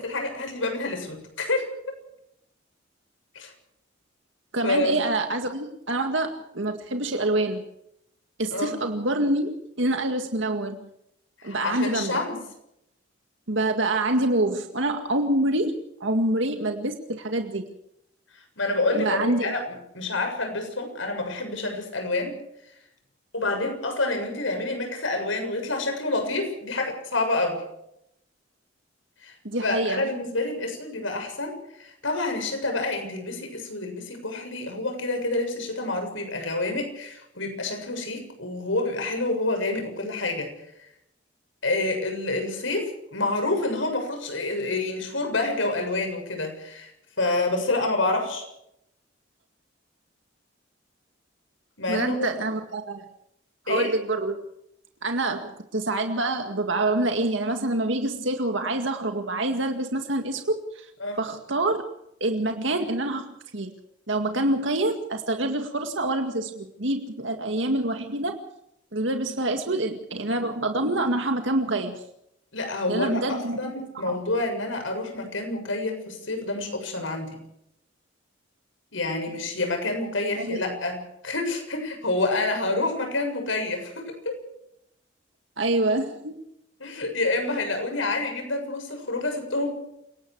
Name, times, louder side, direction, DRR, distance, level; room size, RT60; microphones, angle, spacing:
voice 1, 0.0-1.7 3.3-3.5 4.6-5.0 8.5-8.8 11.4-12.4 18.6-22.4 23.3-27.6 29.2-29.3 29.6-40.5 41.6-46.9 47.2-48.5 51.8-52.4 53.7-53.9 61.0-61.2 72.5-77.4 78.9-84.4 86.8-89.7, left 2 dB, 80° left, 5 dB, 7.2 m, -28 dB
voice 2, 4.5-7.7 8.4-10.9 11.4-12.2 13.5-17.7 18.9-19.5 29.4-30.0 51.9-53.1 53.7-54.4 55.0-60.9 61.2-61.8 62.2-63.7 64.1-68.4 68.9-72.0 72.9-73.7 74.1-74.2 80.4-80.6 85.6-86.4, right 2 dB, 75° right, 4 dB, 2.0 m, -26 dB
29.0 x 19.0 x 4.8 m, 0.78 s
head